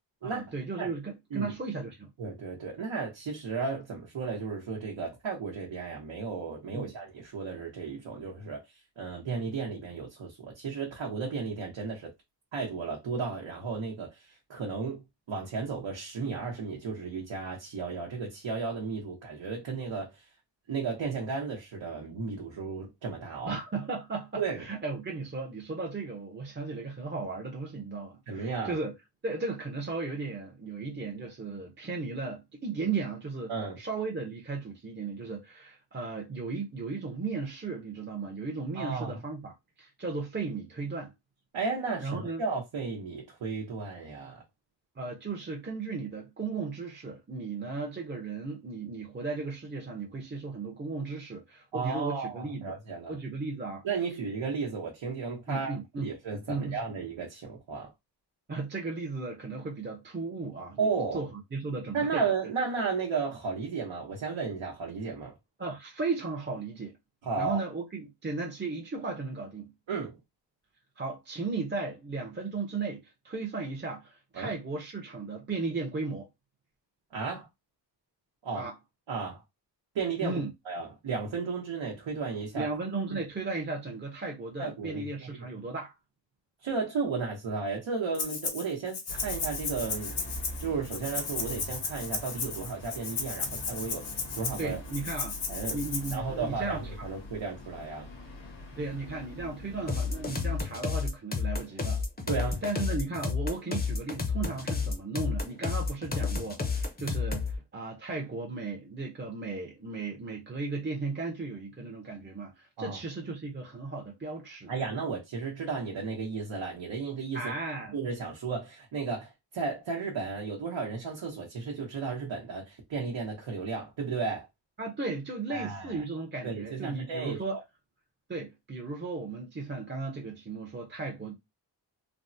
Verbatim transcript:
那对，就是跟跟他说一下就行。对对对，那其实怎么说呢？就是说这个泰国这边呀，没有没有像你说的是这一种，就是嗯、呃，便利店里边有厕所。其实泰国的便利店真的是太多了，多到然后那个可能往前走个十米二十米就是一家七幺幺，这个七幺幺的密度感觉跟那个那个电线杆子似的，密度都这么大哦。对，哎，我跟你说，你说到这个，我我想起了一个很好玩的东西，你知道吗？怎么样？就是这这个可能稍微有点有一点就是偏离了，就一点点啊，就是嗯，稍微的离开主题一点点，就是呃有一有一种面试，你知道吗？有一种面试的啊，方法叫做费米推断，哎，那什么然后呢？叫费米推断呀？呃，就是根据你的公共知识，你呢这个人，你你活在这个世界上，你会吸收很多公共知识。我比如说我举个哦，了例子，解了。我举个例子啊，那你举一个例子，我听听嗯他嗯嗯也是怎么嗯样的一个情况。嗯，这个例子可能会比较突兀啊，你做哦，好接受的准那备。对，那那那那个好理解吗？我先问一下，好理解吗？呃，非常好理解。然后好，呢，我可以简单直接一句话就能搞定。嗯，好，请你在两分钟之内推算一下泰啊国市场的便利店规模啊，哦啊，啊，便利店，嗯，哎呀，两分钟之内推断一下两分钟之内推断一下整个泰国的泰国的便利店市场有多大。这这我哪知道呀？这个我得先看一下这个，就是首先来说，我得先看一下到底有多少家便利店，然后泰国有多少个对，你看啊，你人，你你然后的话，然你这样后才查，能推断出来呀。对呀，你看你这样推断的话，那你这样查的话就可能就来不及了。对啊，但是呢，你看我我给你举个例子，通常是怎么弄的？你刚刚不是讲过，就是啊、泰国每那个每每每隔一个电线杆就有一个那种感觉嘛，这其啊。实就是一个很好的标尺。哎呀，那我其实知道你的那个意思了。你的那个意思哎，就是想说，那个在在日本有多少人上厕所，其实就知道日本的便利店的客流量，对不对？啊，对，就类似于这哎，种感对，觉，就像是就你比如说，这种。对，比如说我们计算刚刚这个题目说泰国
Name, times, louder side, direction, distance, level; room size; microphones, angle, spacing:
voice 1, 0.2-2.1 6.7-6.9 23.5-28.9 29.2-41.1 42.0-42.4 45.0-52.7 53.1-53.8 55.5-56.1 56.5-56.8 58.5-62.2 65.6-67.0 67.4-69.7 71.0-76.3 78.5-78.7 80.2-80.5 82.5-85.9 94.6-95.4 95.7-96.8 98.7-102.0 102.6-114.9 117.3-118.0 124.8-127.6 128.3-131.3, right 3 dB, 25° right, 0.6 m, -35 dB
voice 2, 2.2-12.1 12.5-20.3 20.7-23.5 24.4-24.6 28.3-28.8 33.5-33.8 38.8-39.2 41.5-44.4 51.7-53.2 53.8-55.8 56.0-57.9 60.8-61.2 61.9-65.4 67.2-67.6 69.9-70.2 74.3-74.5 77.1-77.5 78.4-78.7 79.1-79.4 79.9-80.4 80.7-82.7 83.1-83.2 84.6-85.5 86.6-90.2 90.6-94.8 95.5-95.8 96.1-98.1 102.3-102.6 112.8-113.0 114.7-117.5 117.9-124.5 125.5-126.0 126.4-127.6, right 5 dB, 85° right, 0.9 m, -34 dB
Rattle (instrument), 88.1-88.6 88.9-96.1, left 5 dB, 60° left, 0.8 m, -35 dB
sound 1, 89.1-100.6, left 1 dB, 80° left, 1.1 m, -44 dB
sound 2, 99.9-107.6, left 5 dB, 20° left, 0.5 m, -31 dB
3.4 x 2.0 x 2.6 m
wide cardioid pair, 140°, 44 cm